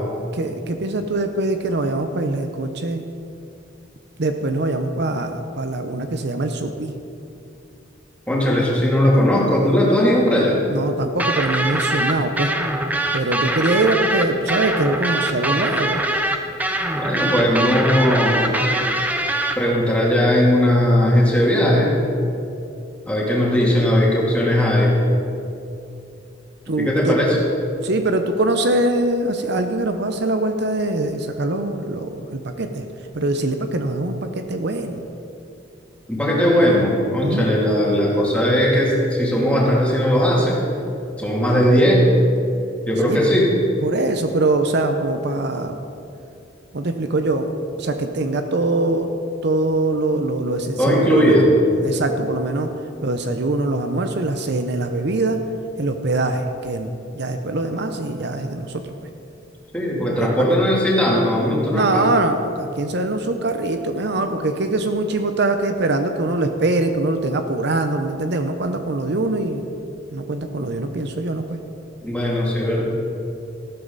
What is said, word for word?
¿Qué, qué piensas tú después de que nos vayamos para Isla de Coche? Después nos vayamos para, para la laguna que se llama El Supí. Cónchale, eso sí no lo conozco. ¿Tú, tú has ido para allá? No, tampoco, pero me he mencionado, pues. Pero yo quería ir porque, ¿sabes? Quiero conocer algo nuevo. Bueno, podemos preguntar allá en una agencia de viajes. A ver qué nos dicen, a ver qué opciones hay. ¿Tú, ¿Y qué te tú, parece? Sí, pero tú conoces a alguien que nos va a hacer la vuelta de, de sacar lo, lo, el paquete. Pero decirle para que nos hagan un paquete bueno. Un paquete bueno, cónchale, la, la cosa es que si somos bastantes, si no lo hacen, somos más de diez, yo creo sí, que sí. Por eso, pero, o sea, como para, ¿cómo te explico yo? O sea, que tenga todo, todo lo, lo, lo esencial. Todo incluido. Exacto, por lo menos los desayunos, los almuerzos, la cena, las bebidas, el hospedaje, que ya después lo demás y ya es de nosotros, pues. Sí, porque transporte no necesitamos, no, no, no, no. ¿Quién sabe en su carrito? Mejor, porque es que, que son un chivo estar aquí esperando que uno lo espere, que uno lo tenga apurando, ¿me entiendes? Uno cuenta con lo de uno y no cuenta con lo de uno, pienso yo, ¿no? Pues. Bueno, sí, verdad.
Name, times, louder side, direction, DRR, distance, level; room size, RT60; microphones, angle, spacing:
voice 1, 0.3-3.1 4.2-6.9 10.7-12.5 13.1-16.1 26.7-27.2 27.8-32.9 33.1-35.0 37.2-37.5 43.1-43.2 43.8-45.7 46.7-47.5 47.8-49.1 49.4-51.4 51.8-52.7 53.0-55.4 55.8-58.9 60.2-60.5 61.7-69.6 70.1-71.6, right 2 dB, 60° right, 7 dB, 0.7 m, -23 dB
voice 2, 8.3-10.6 17.0-18.6 19.6-21.9 23.0-25.0 26.8-27.4 36.1-40.6 41.2-42.1 42.9-43.5 50.8-51.5 59.7-62.1 72.0-72.8, equal, 5° left, -5 dB, 2.7 m, -18 dB
sound 1, 11.2-19.5, right 1 dB, 10° right, 0.7 m, -23 dB
14.5 x 12.5 x 4.1 m, 2.7 s
head